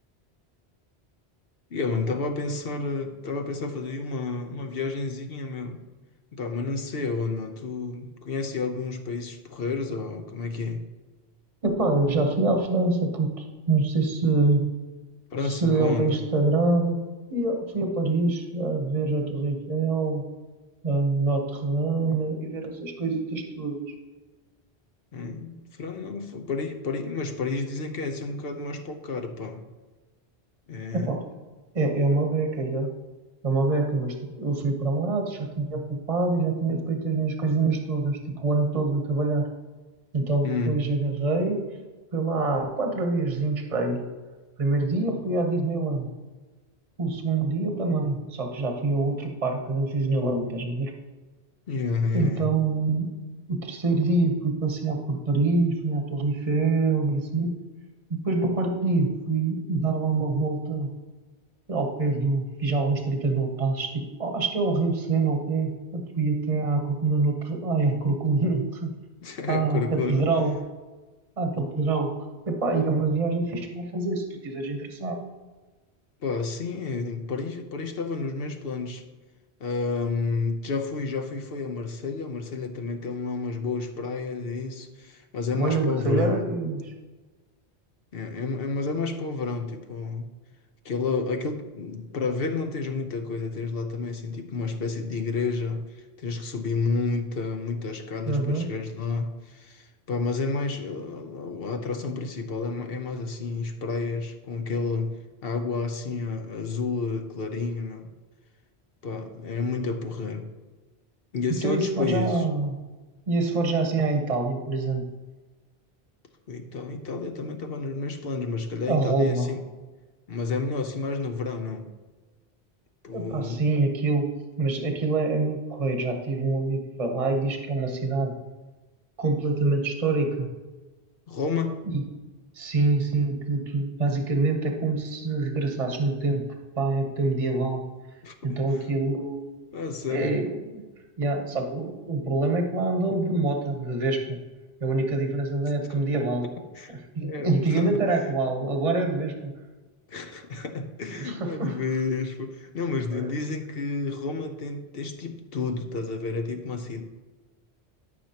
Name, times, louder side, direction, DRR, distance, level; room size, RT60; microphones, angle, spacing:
voice 1, 1.7-5.8 6.3-10.8 15.3-16.2 25.1-29.6 30.7-31.2 40.4-40.8 51.7-52.5 69.2-70.2 76.2-79.0 79.6-86.5 88.1-90.3 90.8-95.8 96.2-105.2 105.4-108.1 109.0-110.5 111.3-112.4 116.5-119.6 120.3-121.9 123.0-123.6 131.3-131.8 138.2-138.6 139.7-140.4 146.7-148.2 150.1-157.0, left 4 dB, 65° left, 6 dB, 1.0 m, -30 dB
voice 2, 11.6-14.6 15.4-17.0 17.3-20.2 20.8-23.8 30.9-31.2 31.7-32.9 33.4-39.5 40.1-41.6 42.1-44.0 44.6-46.1 47.0-50.9 52.1-53.1 53.5-57.5 58.1-60.9 61.7-69.0 69.5-70.6 71.4-72.1 72.5-75.2 85.6-86.9 98.3-98.7 111.6-112.8 113.3-115.0 118.9-119.5 123.1-124.3 124.6-128.3 129.2-130.5 131.9-132.0 132.5-136.4 136.8-137.8 138.4-139.4 140.1-140.8 141.2-144.4 144.8-146.5 147.1-149.5 151.1-151.7 153.1-153.3, right 3 dB, 35° right, 3 dB, 1.0 m, -25 dB
12.5 x 5.9 x 2.9 m, 1.2 s
omnidirectional pair, 1.1 m